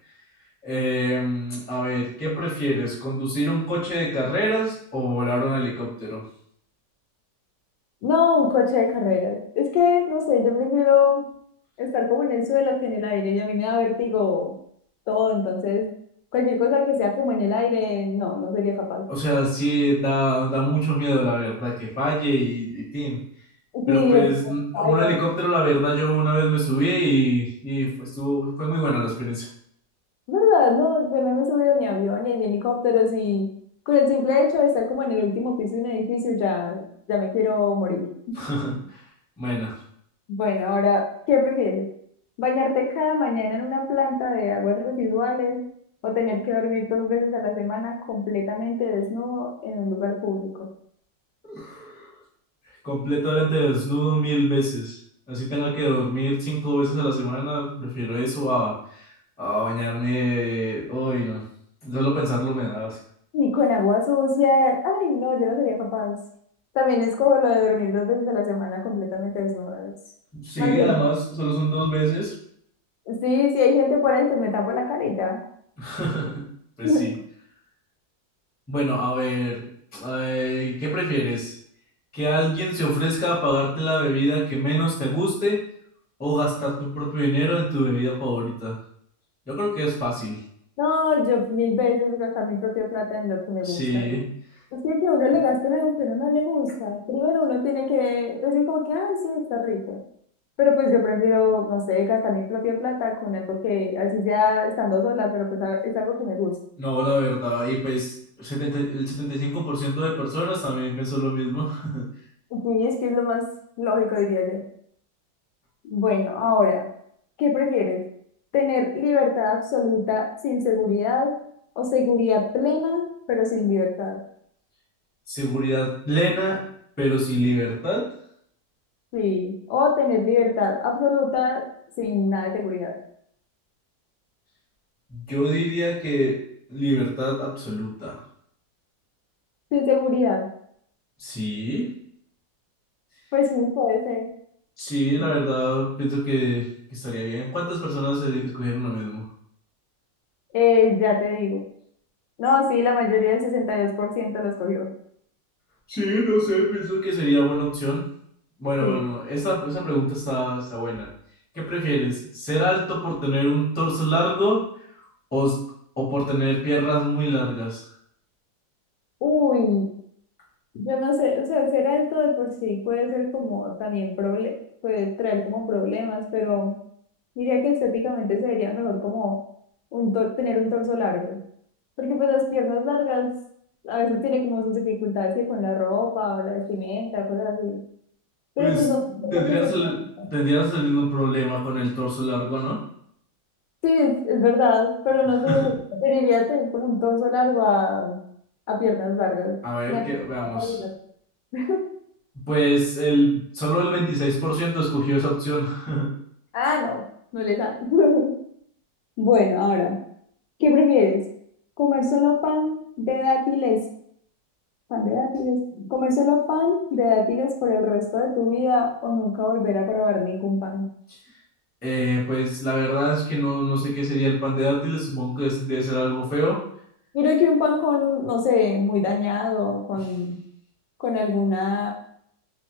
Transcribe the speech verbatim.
Em, a ver, ¿qué prefieres? ¿Conducir un coche de carreras o volar un helicóptero? No, un coche de carreras. Es que, no sé, yo prefiero estar como en el suelo que en el aire y a mí me da vértigo todo, entonces cualquier cosa que sea como en el aire, no, no sería capaz. O sea, sí, da, da mucho miedo, la verdad, que falle y, y tin. Pero Sí, o pues sea, n- un caiga. helicóptero, la verdad, yo una vez me subí y, y fue, estuvo- fue muy buena la experiencia. ¿Verdad? No, yo no me he subido ni a aviones ni helicópteros y con el simple hecho de estar como en el último piso de un edificio ya, ya me quiero morir. Bueno, Bueno, ahora, ¿qué prefieres? ¿Bañarte cada mañana en una planta de aguas residuales o tener que dormir dos veces a la semana completamente desnudo en un lugar público? completamente desnudo mil veces. Así tenga que dormir cinco veces a la semana, prefiero eso a, a bañarme hoy, no. Solo pensarlo me da asco. Y con agua sucia, ay, no, yo no sería capaz. También es como lo de dormir dos veces a la semana completamente desnuda. es- Más Sí, bien, además, solo son dos veces. sí, sí hay gente por ahí que me tapo la carita. Pues sí. Bueno, a ver, eh, ¿qué prefieres? ¿Que alguien se ofrezca a pagarte la bebida que menos te guste o gastar tu propio dinero en tu bebida favorita? Yo creo que es fácil. No, yo mil veces gastar mi propia plata en lo que me gusta. Sí, Es que que uno le gaste en algo que a uno no le gusta. Primero uno tiene que decir como que, ay, sí, está rico. Pero pues yo prefiero, no sé, gastar mi propia plata con algo que así sea estando sola, pero pues a- es algo que me gusta. no, la verdad. Y pues setenta el setenta y cinco por ciento de personas también pensó lo mismo. Y es que es lo más lógico, diría yo. Bueno, ahora, ¿qué prefieres? ¿Tener libertad absoluta sin seguridad o seguridad plena pero sin libertad? Seguridad plena, pero sin libertad. Sí, o tener libertad absoluta sin nada de seguridad. Yo diría que libertad absoluta. Sin seguridad, Sí, pues sí, puede ser. sí, la verdad pienso que, que estaría bien. ¿Cuántas personas eh, escogieron lo mismo? Eh, ya te digo. No, sí, la mayoría del sesenta y dos por ciento lo escogió. Sí, no sé, pienso que sería buena opción. Bueno, Sí. bueno, esta, esa pregunta está, está buena. ¿Qué prefieres? ¿Ser alto por tener un torso largo o, s- o por tener piernas muy largas? Uy, yo no sé, o sea, ser alto de por sí puede ser como también proble- puede traer como problemas, pero diría que estéticamente sería mejor como un tor- tener un torso largo. Porque pues las piernas largas a veces tienen como sus dificultades que con la ropa o la vestimenta, cosas así. Pero pues Pues no, creo que tendrías sería. el, tendrías el mismo problema con el torso largo, ¿no? Sí, es, es verdad, pero no sé, preferiría tener con un torso largo a, a piernas largas. A ver, Me- que, veamos. Pues el, solo el veintiséis por ciento escogió esa opción. Ah, no, no le da. Bueno, ahora, ¿qué prefieres? ¿Comer solo pan de dátiles? ¿Pan de dátiles? ¿Comer solo pan de dátiles por el resto de tu vida o nunca volver a probar ningún pan? Eh, pues la verdad es que no, no sé qué sería el pan de dátiles, supongo que es- debe ser algo feo. Mira que un pan con, no sé, muy dañado, con, con alguna.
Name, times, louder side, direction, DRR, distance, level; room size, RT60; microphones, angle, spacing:
voice 1, 0.6-6.2 19.1-23.2 23.9-29.5 38.3-39.0 39.4-39.7 51.4-52.1 52.8-55.0 55.3-59.0 59.4-61.4 61.8-63.0 70.3-72.3 75.8-76.4 76.8-77.1 78.7-79.7 79.9-81.5 82.1-85.6 86.2-88.8 89.5-90.4 93.6-94.3 106.8-112.1 125.3-126.6 127.0-128.1 135.1-136.4 136.7-138.2 141.2-141.9 144.8-149.2 155.9-158.0 158.6-161.1 161.5-164.6 165.3-165.6 166.0-167.8 188.6-188.8 189.3-189.9 190.2-192.8 195.5-195.7 199.6-200.8 202.4-206.1 221.8-226.6 230.0-230.1, right 1 dB, 10° left, -7 dB, 0.7 m, -24 dB
voice 2, 8.0-11.3 11.8-14.5 15.1-15.9 16.3-19.0 23.7-24.3 24.7-25.2 30.3-33.5 33.9-36.8 37.1-38.1 40.3-41.9 42.4-45.6 46.0-50.7 63.3-66.2 66.7-69.9 70.6-70.9 73.1-75.4 76.8-77.1 90.8-94.1 94.7-100.0 100.6-106.5 112.5-113.5 113.8-114.6 115.8-116.9 117.4-118.0 118.5-121.4 121.8-124.2 129.1-131.6 132.0-133.0 139.7-140.5 143.3-144.3 150.5-151.6 152.4-154.9 158.8-159.0 169.2-169.9 170.7-174.5 174.8-176.7 177.4-179.4 179.9-181.4 182.0-183.4 183.8-187.8 188.6-189.9 190.2-190.3 193.8-198.2 198.7-199.6 199.9-200.1 200.5-200.9 201.5-201.8 206.5-207.0 207.3-208.3 209.2-210.0 210.6-211.2 211.8-213.8 214.9-220.9 227.1-230.4 231.0-231.9, left 5 dB, 80° left, 1 dB, 1.2 m, -22 dB
3.2 x 2.0 x 3.0 m, 0.65 s
omnidirectional pair, 2.0 m